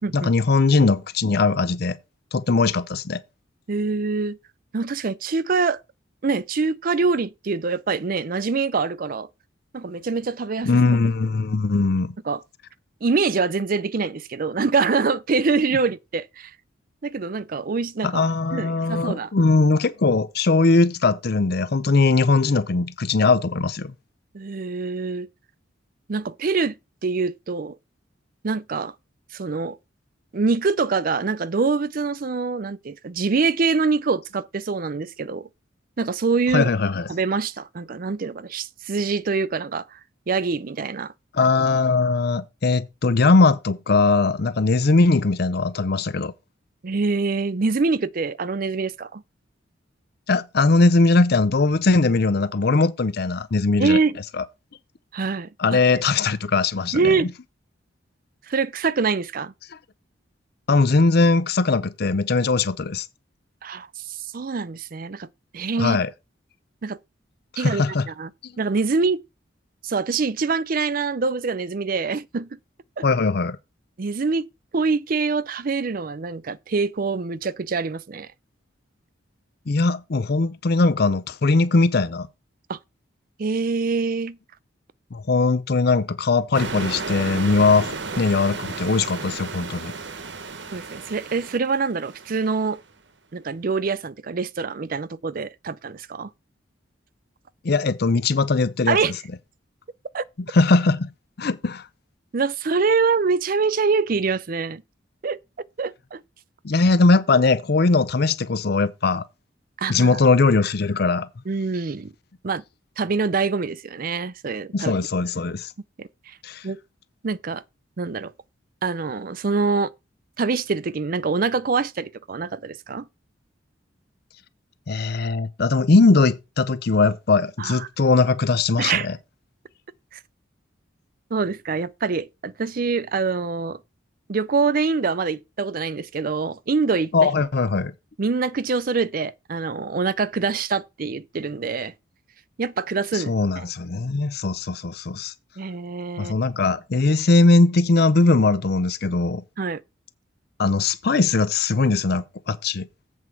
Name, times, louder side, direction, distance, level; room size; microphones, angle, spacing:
voice 1, 0.1-2.0 2.3-3.2 10.6-12.1 18.0-23.9 36.5-37.1 41.3-46.3 50.3-54.0 54.4-54.5 55.6-57.2 60.7-63.1 65.8-66.1 67.5-68.1 73.0-73.6 79.7-82.3 85.1-89.9 97.6-99.0 100.5-101.1 101.4-101.8 106.6-109.2 109.9-111.3 114.7-115.7 116.4-116.6 124.9-129.2 137.1-137.9 143.1-145.3 146.2-149.4 150.6-152.9, left 3 dB, 55° left, 0.6 m, -20 dB
voice 2, 3.7-4.4 4.7-5.8 6.2-9.3 9.7-10.8 12.3-12.4 13.0-16.5 17.0-18.2 18.5-19.3 24.3-25.3 26.1-26.7 27.0-27.8 28.4-28.9 29.3-29.8 30.3-35.5 36.0-36.7 37.1-40.0 40.3-41.1 46.8-49.2 53.8-54.2 55.1-55.8 56.9-57.3 58.5-59.5 63.6-65.3 65.5-66.0 66.8-67.0 67.6-68.3 68.6-69.2 69.8-72.5 73.0-73.1 74.0-74.4 74.7-78.3 82.7-82.8 83.4-84.4 90.7-92.8 93.3-96.3 98.9-99.1 100.1-100.2 102.3-104.8 105.2-105.4 105.8-106.2 109.8-110.2 111.5-112.1 112.4-112.6 113.0-114.9 116.0-116.4 116.6-116.8 117.2-117.6 118.0-118.3 118.8-119.9 120.4-123.1 127.6-127.9 128.8-129.1 130.1-130.2 131.3-133.8 134.3-137.1 138.2-141.9 142.6-143.7 145.6-146.3 149.6-149.8, right 4 dB, 50° right, 0.5 m, -24 dB
sound 1, 86.5-92.7, right 4 dB, 65° right, 1.1 m, -33 dB
8.1 x 4.5 x 7.0 m
head